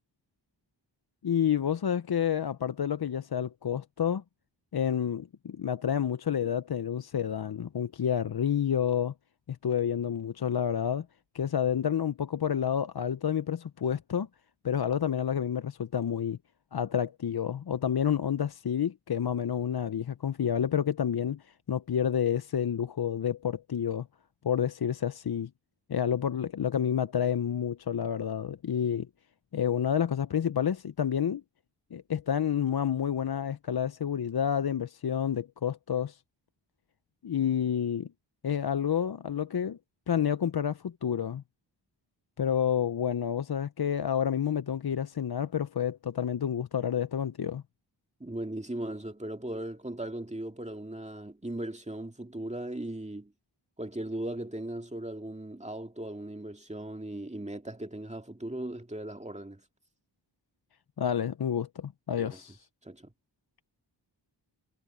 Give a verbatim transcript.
Y vos sabés que aparte de lo que ya sea el costo, en- me atrae mucho la idea de tener un sedán, un Kia Rio. Estuve viendo muchos, la verdad, que se adentran un poco por el lado alto de mi presupuesto, pero es algo también a lo que a mí me resulta muy atractivo. O también un Honda Civic, que es más o menos una vieja confiable, pero que también no pierde ese lujo deportivo, por decirse así. Es algo por lo lo que a mí me atrae mucho, la verdad. Y eh, una de las cosas principales y también eh, está en una muy buena escala de seguridad, de inversión, de costos y es algo a lo que planeo comprar a futuro. Pero bueno, vos sabes que ahora mismo me tengo que ir a cenar, pero fue totalmente un gusto hablar de esto contigo. Buenísimo eso. Espero poder contar contigo para una inversión futura y cualquier duda que tengas sobre algún auto, alguna inversión y, y metas que tengas a futuro, estoy a las órdenes. Dale, un gusto. Gracias. Adiós. Chao, chao.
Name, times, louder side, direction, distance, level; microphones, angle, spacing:
voice 1, 1.2-4.2 4.7-9.1 9.5-11.1 11.3-14.3 14.6-16.4 16.7-24.1 24.4-25.5 25.9-29.1 29.5-31.4 31.9-36.2 37.2-38.1 38.4-39.8 40.1-41.4 42.4-47.6 61.0-62.6, left 8 dB, 55° left, 0.7 m, -29 dB
voice 2, 48.2-53.3 53.8-59.6 62.2-62.4 62.8-63.1, right 1 dB, 15° right, 2.2 m, -38 dB
cardioid pair, 40°, 45 cm